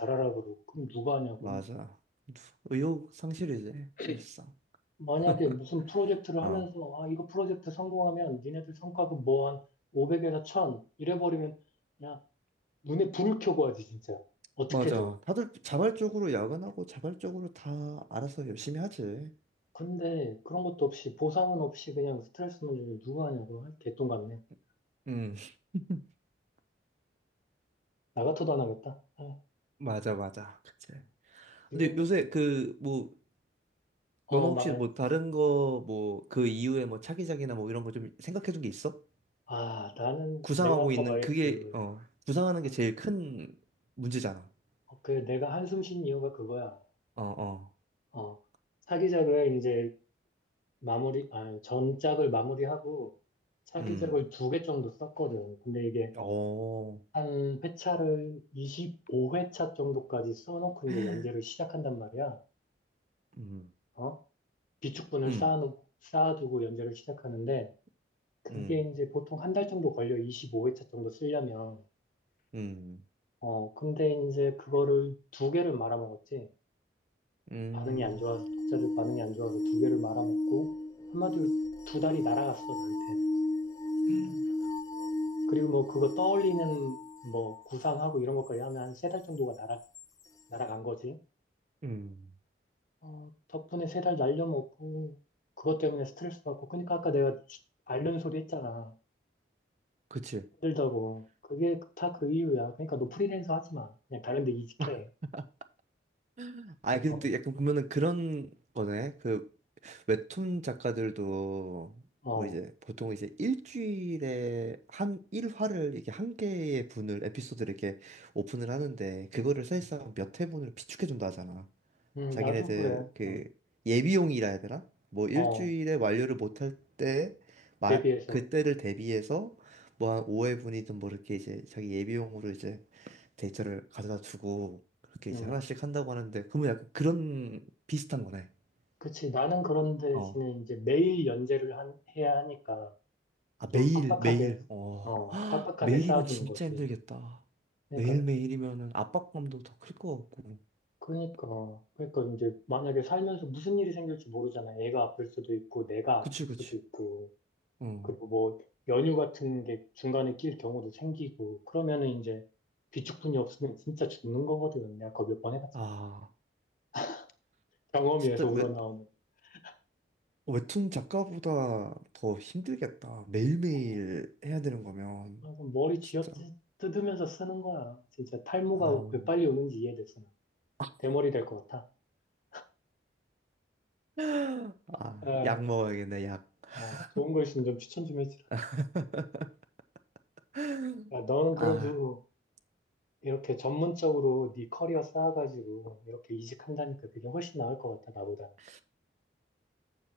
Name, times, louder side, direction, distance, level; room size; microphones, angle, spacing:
voice 1, 0.0-1.6 4.0-4.2 5.0-9.6 9.9-11.5 12.0-12.2 12.8-14.2 14.6-15.1 19.7-24.4 28.2-29.4 31.7-31.9 34.3-34.8 39.5-41.7 45.0-46.8 48.1-48.4 48.9-49.9 50.8-53.1 53.7-56.1 57.1-62.4 64.0-64.2 64.8-65.7 66.1-67.7 68.5-71.8 73.4-76.5 77.7-78.4 78.7-80.7 81.1-81.5 81.9-83.2 85.5-87.0 87.2-89.8 90.5-91.2 93.0-95.2 95.6-97.6 97.9-98.9 100.6-101.2 101.5-105.0 112.2-112.5 122.1-123.4 125.4-125.7 127.9-128.4 135.3-135.6 139.0-142.9 143.7-144.5 145.0-146.8 147.9-148.2 151.0-156.3 156.7-157.3 158.0-158.5 158.9-162.4 162.9-165.7 166.9-167.3 167.9-169.0 169.6-169.7 175.4-176.5 176.8-180.2 181.0-181.8 182.5-182.6 185.2-185.6 186.8-188.3 191.1-192.2 193.2-197.0 197.2-198.5, left 2 dB, 45° left, 0.9 m, -32 dB
voice 2, 1.4-1.9 2.3-4.4 5.3-5.4 6.4-6.6 14.7-19.3 25.1-26.0 29.8-30.6 30.9-31.0 31.3-33.1 34.3-39.0 40.4-43.5 44.0-44.4 47.2-47.7 53.8-54.1 56.1-57.0 60.9-61.3 63.4-63.7 65.2-65.5 68.5-68.8 72.5-73.0 77.5-78.3 84.1-84.4 91.8-92.2 100.1-100.4 104.8-104.9 105.3-105.4 106.4-109.5 109.8-111.9 112.4-112.7 113.0-121.6 122.3-123.5 123.9-124.8 125.1-126.7 127.0-128.0 128.3-134.8 135.2-138.5 140.1-140.3 143.6-147.4 147.9-150.6 156.3-156.5 157.8-158.1 165.7-166.3 168.4-168.7 170.5-175.4 178.8-179.1 180.8-180.9 184.2-187.1 188.5-189.5 190.5-191.1 191.6-191.9 198.6-198.8, right 2 dB, 40° right, 0.5 m, -33 dB
sound 1, 77.9-87.6 90.0-90.1, left 2 dB, 20° left, 0.4 m, -33 dB
7.3 x 7.0 x 4.5 m
head